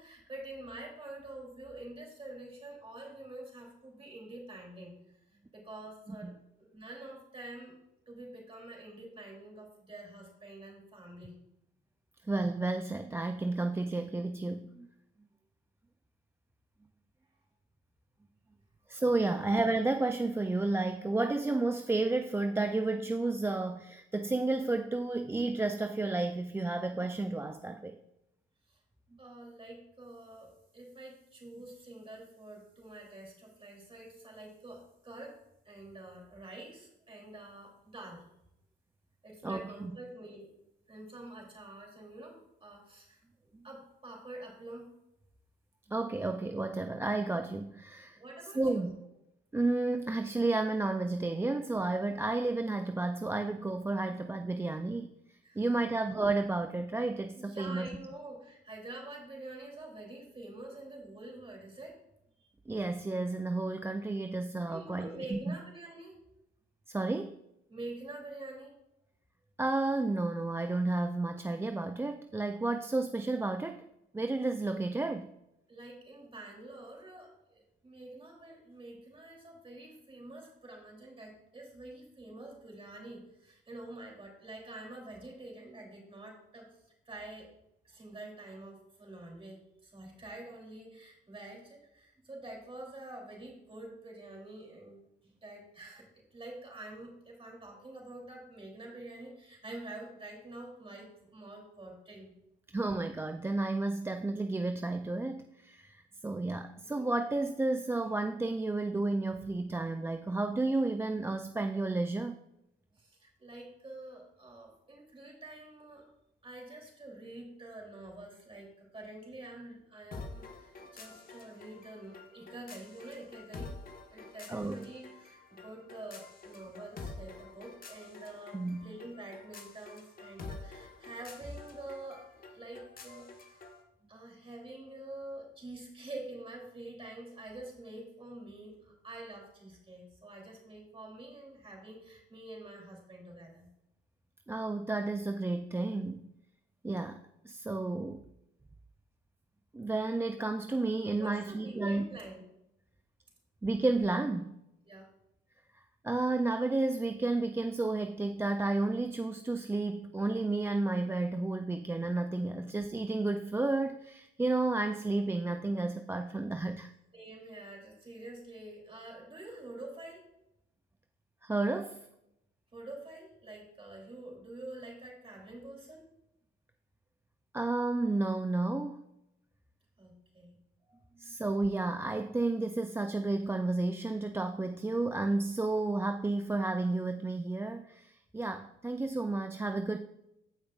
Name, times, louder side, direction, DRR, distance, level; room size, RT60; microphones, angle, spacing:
voice 1, 0.0-5.2 5.5-6.3 6.7-7.8 8.1-11.4 19.3-19.4 28.7-28.8 29.2-35.4 35.6-38.2 39.2-40.5 40.9-43.2 43.6-44.9 48.2-48.9 55.4-55.9 57.4-62.0 62.4-62.5 64.7-66.2 67.7-68.7 75.7-87.5 87.8-102.3 112.9-116.1 116.4-123.7 124.1-133.6 134.1-143.7 151.2-152.4 154.8-155.1 167.1-170.2 172.7-176.0 180.0-180.6 180.8-181.0, right 2 dB, 25° right, 0 dB, 3.0 m, -47 dB
voice 2, 12.2-14.9 18.9-28.0 39.4-39.9 45.9-48.2 48.5-49.0 49.5-57.9 62.7-65.6 66.9-67.4 69.6-75.3 102.7-112.4 124.5-124.9 128.5-128.9 144.5-146.3 146.8-148.2 149.7-152.0 153.6-154.6 156.0-166.9 171.4-172.0 177.5-179.0 181.2-190.0, right 2 dB, 10° right, 6 dB, 0.4 m, -32 dB
sound 1, 120.1-133.8, left 3 dB, 45° left, 1.4 m, -48 dB
15.0 x 5.1 x 2.4 m, 0.84 s
cardioid pair, 90°, 20 cm